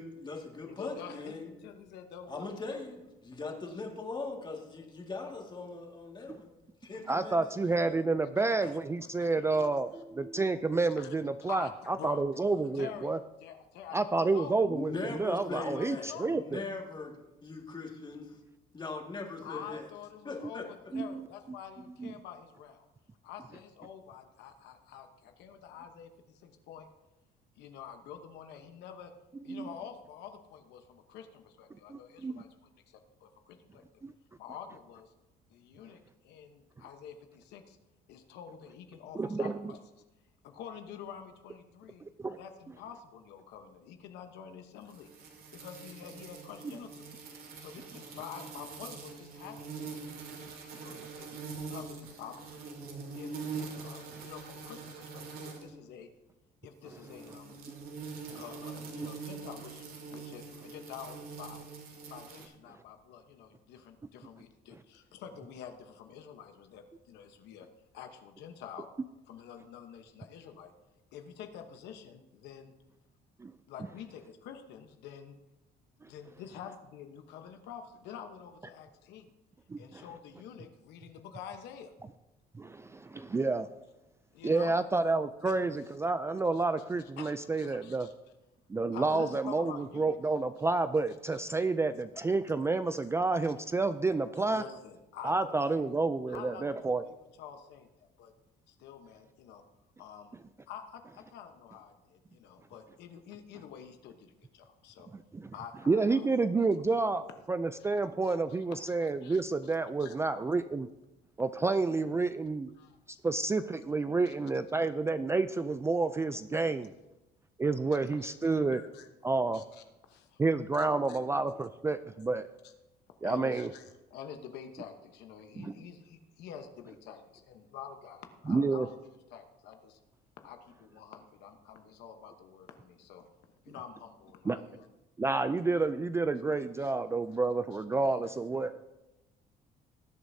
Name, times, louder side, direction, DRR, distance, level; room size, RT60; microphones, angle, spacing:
voice 1, 0.0-1.5 2.3-6.5 6.8-7.5 7.9-8.0 8.6-8.7 14.6-18.4 18.7-19.9 20.2-20.9, left 3 dB, 25° left, 1 dB, 2.0 m, -40 dB
voice 2, 0.7-2.5 7.3-7.5 9.0-9.4 9.9-10.0 11.0-11.1 11.4-13.1 13.4-14.5 15.5-16.3 19.4-22.8 23.2-26.9 27.6-29.1 29.4-32.5 32.9-33.8 34.4-35.1 35.5-37.8 38.1-39.8 40.4-42.0 42.4-45.1 45.5-47.2 47.6-50.0 50.4-52.7 53.1-56.1 56.6-57.6 58.3-59.8 60.1-61.6 62.0-67.7 67.9-68.9 69.3-70.7 71.1-72.7 73.7-75.3 76.1-79.3 79.8-81.9 84.3-84.7 85.4-85.6 86.5-86.6 87.2-88.1 88.9-90.2 94.4-95.9 96.3-98.3 98.7-99.6 100.0-100.4 100.7-105.1 105.5-106.3 106.5-106.7 108.3-108.6 108.9-110.2 112.8-113.0 114.3-114.4 118.1-118.3 118.7-119.1 119.5-120.4 120.7-121.2 122.6-122.7 123.2-128.9 129.3-130.0 130.4-133.3 133.6-134.8 136.7-136.9 138.0-138.3, left 8 dB, 85° left, 6 dB, 1.1 m, -48 dB
voice 3, 7.1-13.2 13.9-16.6 20.9-21.3 22.0-22.1 29.5-29.7 31.9-32.4 34.0-34.1 39.1-39.7 42.2-42.4 50.7-51.1 58.3-58.4 73.4-73.5 79.7-80.0 82.6-83.7 84.4-88.1 88.7-94.6 95.2-97.0 105.1-105.5 105.9-110.9 111.4-112.7 113.2-116.9 117.6-118.8 119.2-119.6 120.4-122.5 123.2-123.7 125.6-125.7 128.5-128.9 134.5-134.6 135.2-138.7, right 3 dB, 15° right, 11 dB, 0.3 m, -30 dB
sound 1, 44.9-55.7 56.8-62.5, right 4 dB, 65° right, 2.2 m, -44 dB
19.5 x 7.9 x 2.7 m, 0.99 s
cardioid pair, 110°, 17 cm